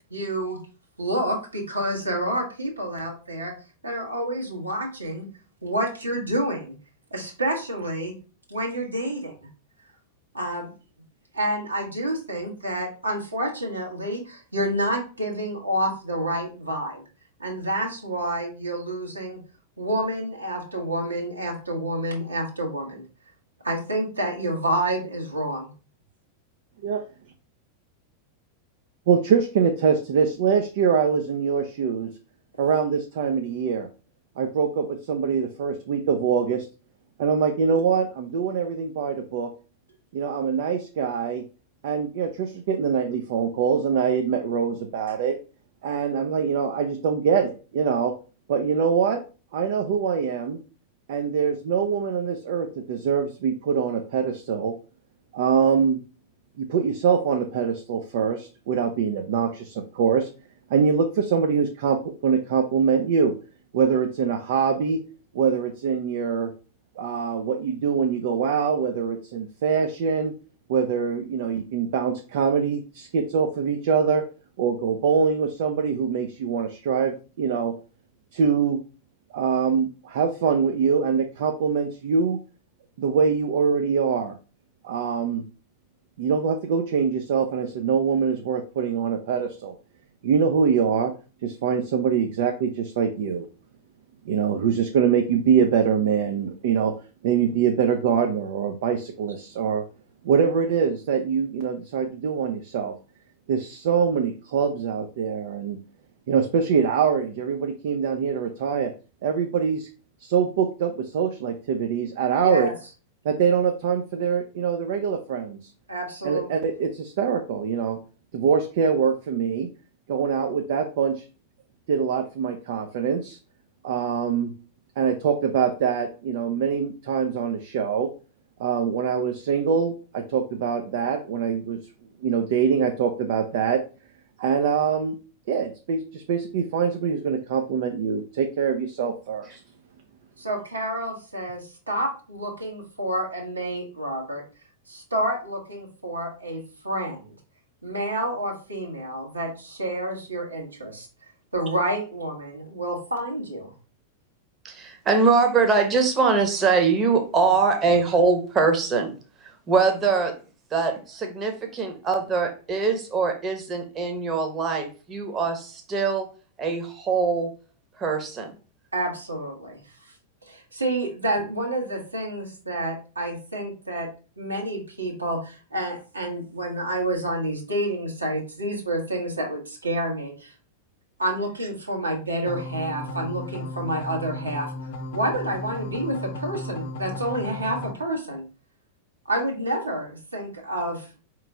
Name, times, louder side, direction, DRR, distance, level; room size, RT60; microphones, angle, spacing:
voice 1, 0.1-0.6 1.0-3.5 3.8-5.3 5.6-6.7 7.1-8.1 8.5-9.3 10.3-10.7 11.3-17.0 17.4-19.4 19.8-23.0 23.6-25.7 112.4-112.7 115.9-116.5 140.4-144.4 144.9-147.3 147.8-151.1 151.5-153.7 157.9-158.0 168.9-169.8 170.5-174.1 174.4-180.5 181.2-184.7 185.1-188.4 189.3-191.1, right 1 dB, 80° right, -1 dB, 1.4 m, -28 dB
voice 2, 29.1-32.1 32.6-33.9 34.4-36.7 37.2-39.5 40.1-41.4 41.8-45.4 45.8-48.1 48.5-49.2 49.5-50.6 51.1-54.7 55.3-56.0 56.6-60.3 60.7-63.3 63.7-65.0 65.3-66.5 67.0-70.3 70.7-74.2 74.6-77.7 78.3-78.8 79.3-82.4 83.0-84.3 84.8-85.4 86.2-89.8 90.2-91.1 91.4-93.5 94.2-96.9 97.2-99.8 100.2-103.0 103.5-105.8 106.3-108.9 109.2-109.9 110.2-112.7 113.2-115.6 116.2-118.0 118.3-119.7 120.1-121.2 121.9-123.4 123.8-124.5 125.0-128.1 128.6-131.8 132.2-133.8 134.4-135.2 135.5-139.6, right 6 dB, 55° right, 5 dB, 0.5 m, -24 dB
voice 3, 154.6-159.1 159.4-160.3 160.7-166.3 166.6-167.5 168.0-168.5, right 4 dB, 25° right, 5 dB, 1.0 m, -22 dB
sound 1, 182.5-187.9, left 1 dB, 55° left, 0.7 m, -35 dB
4.6 x 3.1 x 3.5 m, 0.35 s
figure-of-eight pair, 90°, 0 cm